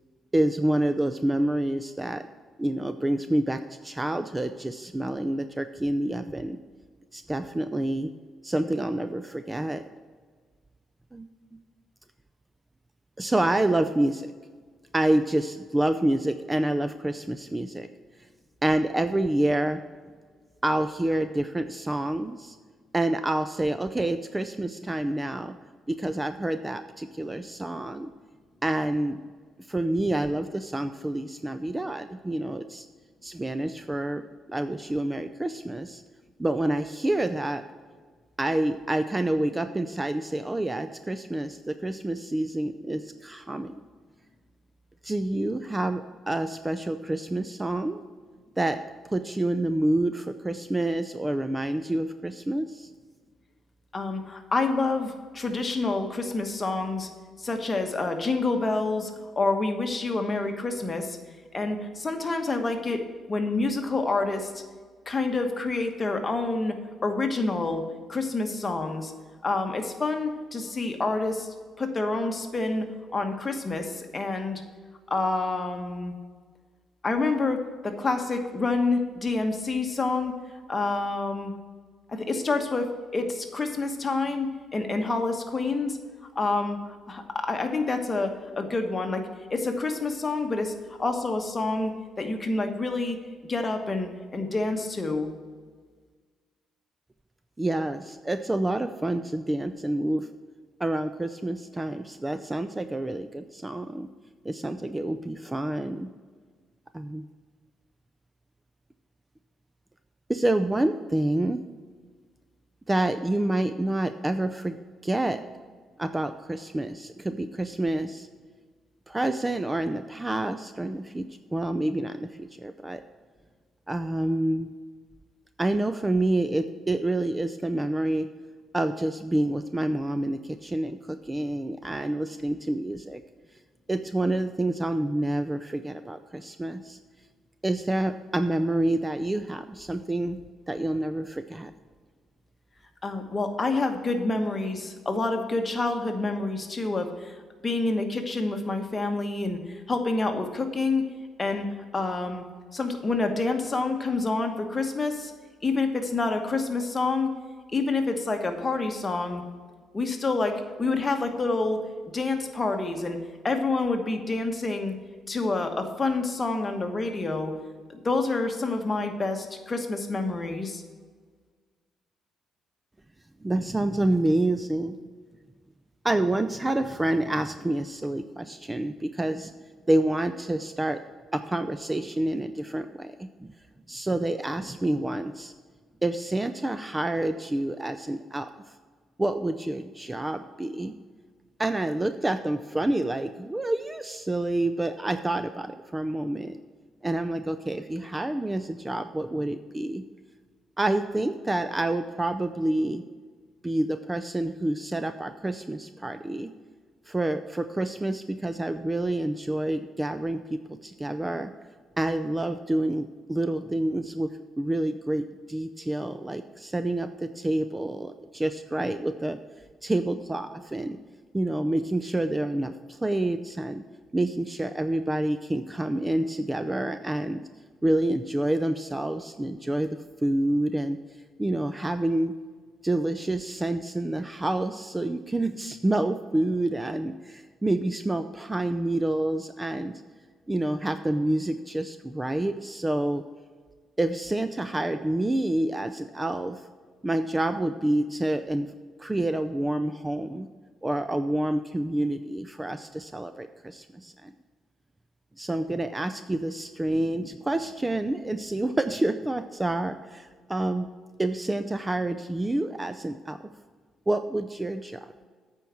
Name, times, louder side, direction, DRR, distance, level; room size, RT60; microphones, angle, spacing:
voice 1, 0.3-2.2 2.6-6.6 7.1-8.1 8.4-9.8 11.1-11.3 13.2-14.3 14.9-17.9 18.6-19.8 20.6-22.6 22.9-25.6 25.9-28.1 28.6-29.2 29.7-32.9 33.2-34.2 34.5-36.0 36.4-37.6 38.4-43.7 45.0-48.0 48.6-48.8 49.1-52.9 97.6-100.3 100.8-104.1 104.4-106.1 106.9-107.2 110.3-111.6 112.9-114.8 115.0-115.4 116.0-118.3 119.1-123.0 123.9-124.7 125.6-128.3 128.7-133.2 133.9-137.0 137.6-141.7 173.4-175.0 176.0-179.5 179.9-181.0 181.3-183.5 183.9-185.5 186.0-188.5 189.2-190.9 191.6-196.6 197.0-200.0 200.8-203.0 203.6-206.5 207.1-211.5 212.0-214.3 214.6-219.4 219.8-221.0 221.3-223.8 224.1-227.4 227.8-231.0 231.4-232.3 232.8-240.0 240.5-243.2 244.0-246.6 247.0-248.7 249.0-250.5 250.8-254.3 255.4-260.9 261.2-263.5 264.1-265.3, right 1 dB, 15° right, 9 dB, 0.4 m, -28 dB
voice 2, 53.9-57.1 57.4-59.1 59.4-61.2 61.5-64.5 65.1-66.8 67.0-69.1 69.4-71.5 71.8-72.9 73.1-74.6 75.1-76.1 77.0-80.3 80.7-81.5 82.1-86.0 86.3-93.2 93.5-95.3 143.0-147.4 147.6-151.0 151.4-151.7 151.9-152.4 152.7-155.3 155.6-157.3 157.7-159.4 159.9-161.8 162.1-163.2 163.4-164.9 165.3-167.5 167.9-170.8, left 3 dB, 30° left, 4 dB, 1.2 m, -28 dB
9.0 x 4.6 x 6.2 m, 1.5 s
cardioid pair, 90°, 0 cm